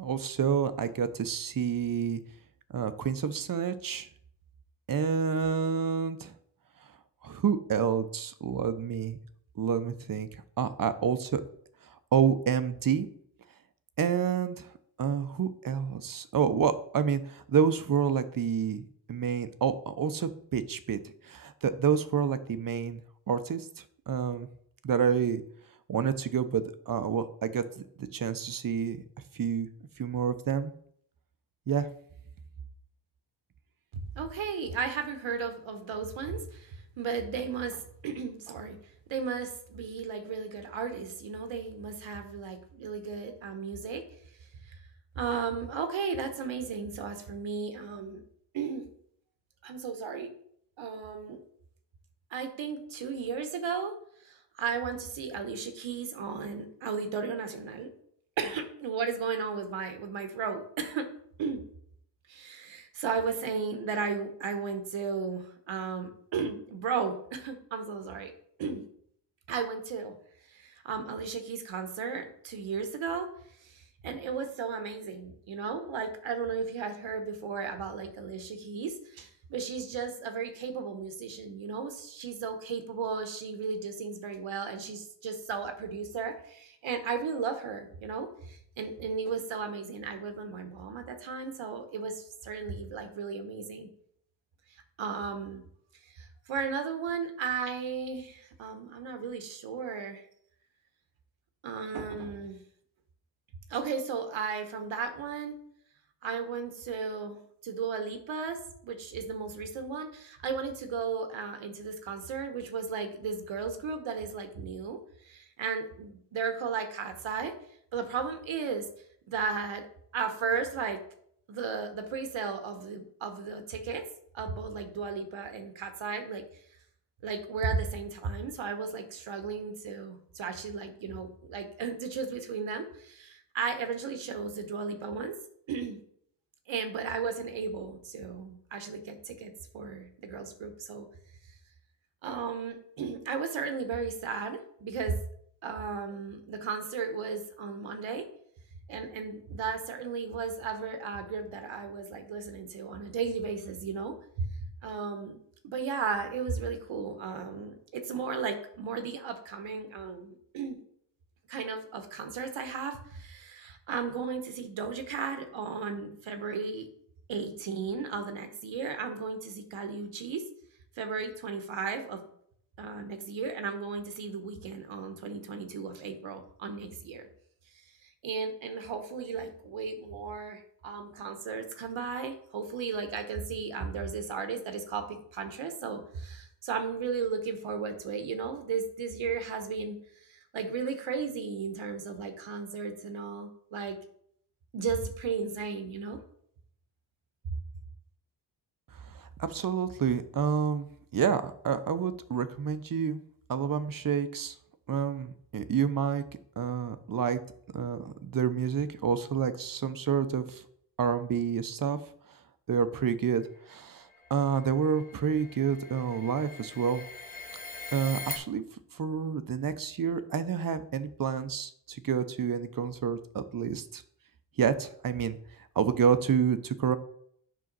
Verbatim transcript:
Also, I got to see uh, Queens of Stone Age, and who else? Let me let me think. Uh, I also O M D, and uh, who else? Oh well, I mean those were like the main. Oh, also Pitch Pit. Th- those were like the main artists um, that I wanted to go, but uh, well, I got th- the chance to see a few a few more of them. Yeah. Okay, I haven't heard of, of those ones, but they must, sorry, they must be like really good artists, you know, they must have like really good um, music. Um, okay, that's amazing. So as for me, um, I'm so sorry. Um, I think two years ago, I went to see Alicia Keys on Auditorio Nacional. What is going on with my with my throat? So I was saying that I I went to um bro, I'm so sorry. I went to um Alicia Keys concert two years ago, and it was so amazing, you know? Like I don't know if you had heard before about like Alicia Keys, but she's just a very capable musician, you know? She's so capable, she really just sings very well, and she's just so a producer. And I really love her, you know? And, and it was so amazing. I was with my mom at that time, so it was certainly like really amazing. Um, for another one, I um, I'm not really sure. Um, okay, so I from that one, I went to to Dua Lipa's, which is the most recent one. I wanted to go uh, into this concert, which was like this girls group that is like new, and they're called like Cat's Eye. But the problem is that at first, like the the pre-sale of the of the tickets of both like Dua Lipa and Cat's Eye, like like we're at the same time, so I was like struggling to to actually like you know like to choose between them. I eventually chose the Dua Lipa ones, and but I wasn't able to actually get tickets for the girls group. So um, I was certainly very sad because um, the concert was on Monday, and and that certainly was ever a group that I was like listening to on a daily basis, you know. Um, but yeah, it was really cool. Um, it's more like more the upcoming um, kind of of concerts I have. I'm going to see Doja Cat on February eighteenth of the next year. I'm going to see Kali Uchis February twenty-fifth of uh, next year, and I'm going to see The Weekend on twenty twenty-two of April on next year. And and hopefully like way more um, concerts come by. Hopefully like I can see um, there's this artist that is called Pink Puntress. So so I'm really looking forward to it. You know, this this year has been like really crazy in terms of like concerts and all, like just pretty insane, you know. Absolutely. Um, yeah, I, I would recommend you Alabama Shakes. Um, y- you might uh, like uh, their music, also like some sort of R and B stuff. They are pretty good. Uh, they were pretty good uh, live as well. Uh, actually, f- for the next year, I don't have any plans to go to any concert at least yet. I mean, I will go to to Korea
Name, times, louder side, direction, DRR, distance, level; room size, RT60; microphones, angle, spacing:
voice 1, 0.0-2.2 2.7-4.1 4.9-6.3 7.2-9.2 9.6-10.3 10.6-11.4 12.1-13.1 14.0-14.7 15.0-21.0 21.2-23.0 23.3-23.7 24.1-24.5 24.8-25.4 25.9-29.0 29.3-29.7 30.0-30.7 31.7-31.9 199.1-203.2 203.5-204.5 204.9-206.2 206.6-207.4 207.7-210.6 211.0-212.0 212.7-214.0 214.3-217.0 217.9-218.6 218.9-224.0 224.6-227.0, right 7 dB, 45° right, 12 dB, 0.7 m, -29 dB
voice 2, 33.9-38.8 39.1-44.0 44.7-44.8 45.1-48.2 48.5-48.8 49.6-50.3 50.8-51.4 52.3-54.0 54.2-57.9 58.4-61.1 61.4-61.6 62.3-68.3 68.6-68.8 69.5-70.1 70.5-73.3 73.6-93.9 95.0-95.6 96.1-100.2 101.6-102.6 103.7-105.6 106.2-117.5 117.9-118.9 119.3-119.9 120.1-121.0 121.5-124.1 124.3-126.5 127.2-135.3 135.7-136.0 136.7-141.1 142.2-145.2 145.6-148.2 148.9-154.5 154.8-155.4 155.6-160.8 161.5-166.9 167.3-170.4 171.0-172.3 172.8-177.2 178.0-190.0 190.3-194.0 194.7-196.2, right 5 dB, 80° right, 7 dB, 1.2 m, -35 dB
sound 1, 213.6-218.4, left 3 dB, 20° left, 1.1 m, -43 dB
7.6 x 5.6 x 4.0 m, 0.66 s
cardioid pair, 70°, 46 cm